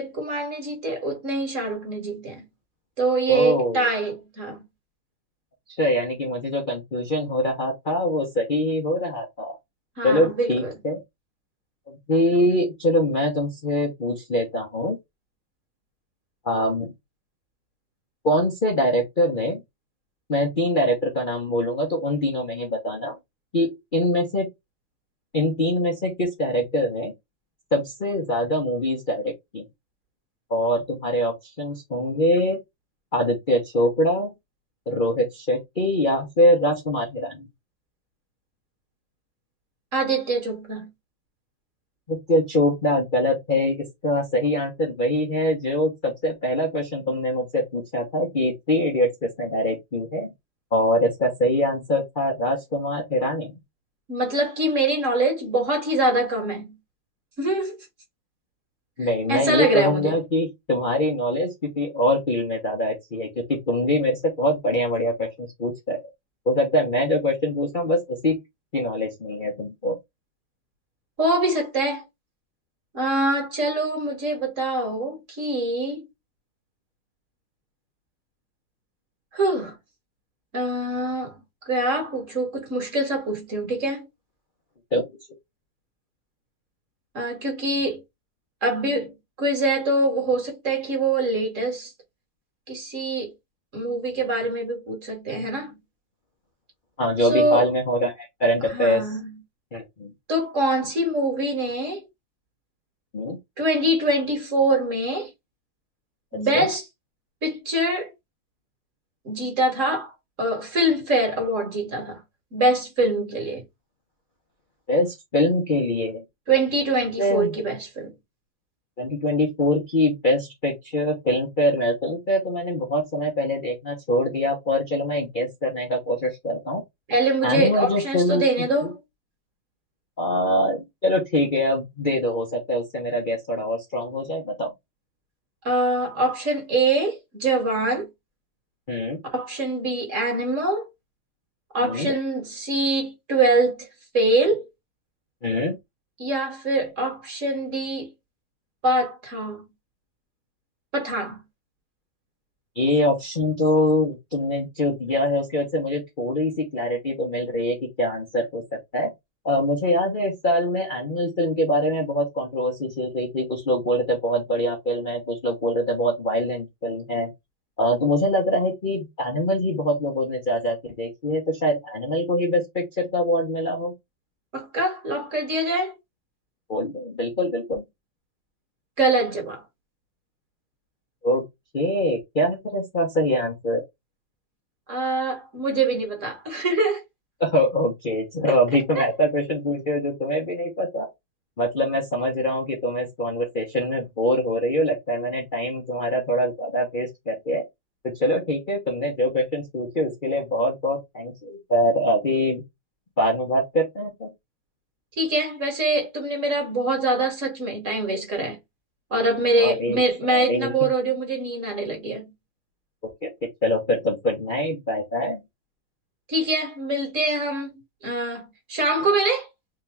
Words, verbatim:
कुमार ने जीते उतने ही शाहरुख ने जीते हैं। तो ये एक ओह! टाई था। अच्छा, यानी कि मुझे जो कन्फ्यूज़न हो रहा था, वो सही ही हो रहा था। चलो हाँ, ठीक बिल्कुल। है। अभी चलो मैं तुमसे पूछ लेता हूँ। अम, कौन से डायरेक्टर ने मैं तीन डायरेक्टर का नाम बोलूँगा, तो उन तीनों में ही बताना कि इनमें से इन तीन में से किस डायरेक्टर ने सबसे ज़्यादा मूवीज़ डायरेक्ट की? और तुम्हारे ऑप्शंस होंगे आदित्य चोपड़ा, रोहित शेट्टी या फिर राजकुमार हिरानी। आदित्य चोपड़ा। आदित्य चोपड़ा गलत है। इसका सही आंसर वही है जो सबसे पहला क्वेश्चन तुमने मुझसे पूछा था कि थ्री इडियट्स किसने डायरेक्ट की है, और इसका सही आंसर था राजकुमार हिरानी। मतलब कि मेरी नॉलेज बहुत ही ज्यादा कम है। नहीं, मैं ऐसा ये लग रहा है मुझे। कहूंगा कि तुम्हारी नॉलेज किसी और फील्ड में ज्यादा अच्छी है, क्योंकि तुम भी मेरे से बहुत बढ़िया बढ़िया क्वेश्चन पूछ रहे हो। हो सकता है मैं जो क्वेश्चन पूछ रहा हूँ बस उसी की नॉलेज नहीं है तुमको। हो भी सकता है। आ, चलो मुझे बताओ कि huh, आ, क्या पूछूं, कुछ मुश्किल सा पूछती हूँ, ठीक है। तो पूछो। आ, क्योंकि अब भी क्विज है तो वो हो सकता है कि वो लेटेस्ट किसी मूवी के बारे में भी पूछ सकते हैं, है ना। हाँ, जो सो अभी हाल में हो रहा है, करंट अफेयर्स। हाँ, तो कौन सी मूवी ने ट्वेंटी ट्वेंटी फोर में अच्छा। बेस्ट पिक्चर जीता था, फिल्म फेयर अवार्ड जीता था बेस्ट फिल्म के लिए। बेस्ट फिल्म के लिए ट्वेंटी ट्वेंटी फोर की best film. Twenty twenty four की बेस्ट पिक्चर फिल्म फेयर में, फिल्म फेयर तो मैंने बहुत समय पहले देखना छोड़ दिया, पर चलो मैं गेस करने का कोशिश करता हूँ। पहले मुझे एनिमल जो ऑप्शंस तो फिल्म देने दो। थी। आ, चलो ठीक है, अब दे दो, हो सकता है उससे मेरा गेस थोड़ा और स्ट्रांग हो जाए, बताओ। ऑप्शन ए जवान, हम्म। ऑप्शन बी एनिमल, हम्म। ऑप्शन सी ट्वेल्थ फेल, हम्म। या फिर ऑप्शन डी पठा पठान। ये ऑप्शन तो तुमने जो दिया है उसकी वजह से मुझे थोड़ी सी क्लैरिटी तो मिल रही है कि क्या आंसर हो सकता है। अ, मुझे याद है इस साल में एनिमल फिल्म के बारे में बहुत कंट्रोवर्सी चल रही थी, कुछ लोग बोल रहे थे बहुत बढ़िया फिल्म है, कुछ लोग बोल रहे थे बहुत वायलेंट फिल्म है। अ, तो मुझे लग रहा है कि एनिमल ही बहुत लोगों ने जा जा के देखी है, तो शायद एनिमल को ही बेस्ट पिक्चर का अवार्ड मिला हो। पक्का लॉक कर दिया जाए। बोल दो, बिल्कुल बिल्कुल। गलत जवाब। ओके, क्या है फिर इसका सही आंसर? आ, मुझे भी नहीं पता। ओके, चलो अभी तुम ऐसा क्वेश्चन पूछ रहे हो जो तुम्हें भी नहीं पता। मतलब मैं समझ रहा हूँ कि तुम इस कॉन्वर्सेशन में बोर हो रही हो, लगता है मैंने टाइम तुम्हारा थोड़ा ज्यादा वेस्ट कर दिया है। तो चलो ठीक है, तुमने जो क्वेश्चन पूछे उसके लिए बहुत बहुत थैंक्स, पर अभी बाद में बात करते हैं तो। ठीक है, वैसे तुमने मेरा बहुत ज्यादा सच में टाइम वेस्ट करा है। और अब मेरे, सॉरी मे, मैं सॉरी। इतना बोर हो रही हूँ, मुझे नींद आने लगी है। ओके ओके, चलो फिर तो गुड नाइट, बाय बाय। ठीक है, मिलते हैं हम। आ, शाम को मिले।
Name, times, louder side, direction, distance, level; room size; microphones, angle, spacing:
voice 1, 0.0-2.4 3.0-4.6 10.0-10.7 39.9-40.9 54.1-56.7 57.4-57.8 59.3-60.1 71.2-72.0 72.9-76.0 79.3-79.7 80.5-81.3 81.7-84.0 87.1-88.0 88.6-89.1 89.4-91.9 92.7-93.3 93.7-95.7 97.2-97.7 98.7-99.3 100.3-102.0 103.6-105.3 106.3-106.8 107.4-108.1 109.2-110.1 110.4-112.2 112.5-113.6 116.5-118.1 127.1-129.0 135.6-138.1 139.3-140.8 141.7-143.9 144.1-144.6 146.2-148.1 148.8-149.6 150.9-151.4 174.5-175.9 179.0-179.6 184.9-187.0 188.9-189.0 205.2-208.6 209.1-212.2 216.3-219.5, right 2 dB, 40° right, 1.6 m, -24 dB
voice 2, 3.3-3.9 5.8-9.6 10.0-11.0 11.9-15.0 16.4-16.9 18.2-19.6 20.3-23.1 23.5-24.5 25.3-27.1 27.7-29.6 30.5-32.6 33.1-34.3 34.9-37.5 42.1-50.3 50.7-53.5 59.0-66.0 66.5-68.4 68.7-70.0 84.9-85.0 97.0-99.1 99.7-100.1 103.1-103.4 106.3-106.7 114.9-116.2 117.2-117.6 119.0-126.8 127.4-128.5 128.8-128.9 130.2-134.7 138.9-139.2 141.8-142.1 145.4-145.8 152.7-158.6 158.9-159.1 159.4-167.3 167.8-173.9 176.7-177.8 181.2-181.4 181.7-183.8 187.4-191.1 191.6-197.6 198.0-202.6 203.2-204.3 209.6-210.0 210.3-210.7 213.0-213.3 213.6-215.4, left 1 dB, 40° left, 0.7 m, -24 dB
3.7 x 2.9 x 3.4 m
omnidirectional pair, 2.3 m